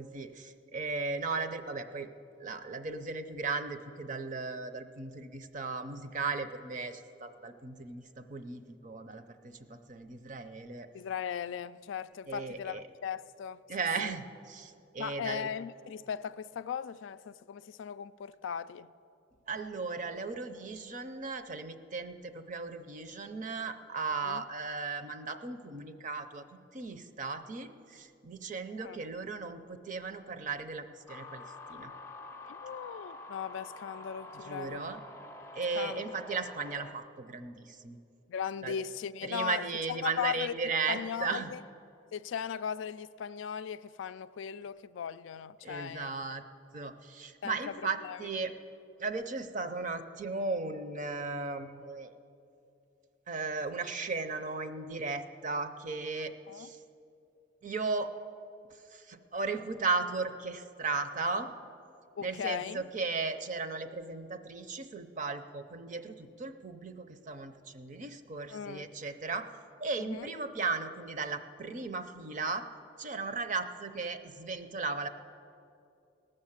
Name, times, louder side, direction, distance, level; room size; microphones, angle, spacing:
voice 1, 0.0-2.1 2.4-10.9 12.3-12.8 13.7-15.5 19.5-26.4 26.7-31.4 31.7-31.9 34.3-35.0 35.5-38.0 38.6-38.7 39.2-41.5 45.6-46.4 46.7-48.5 49.0-52.1 53.3-56.8 57.6-58.1 58.9-61.5 62.2-69.5 69.8-72.6 73.0-75.1, right 4 dB, 40° right, 0.6 m, -36 dB
voice 2, 10.9-13.6 14.0-14.2 15.0-18.9 24.2-24.4 28.8-29.0 32.5-34.8 35.7-36.0 38.3-40.5 40.9-41.6 42.1-46.1 47.4-48.3 56.5-56.7 62.2-62.8 68.5-68.8 70.0-70.3, left 8 dB, 80° left, 0.3 m, -38 dB
sound 1, 31.1-36.9, left 2 dB, 15° left, 0.5 m, -47 dB
18.0 x 6.7 x 7.3 m
head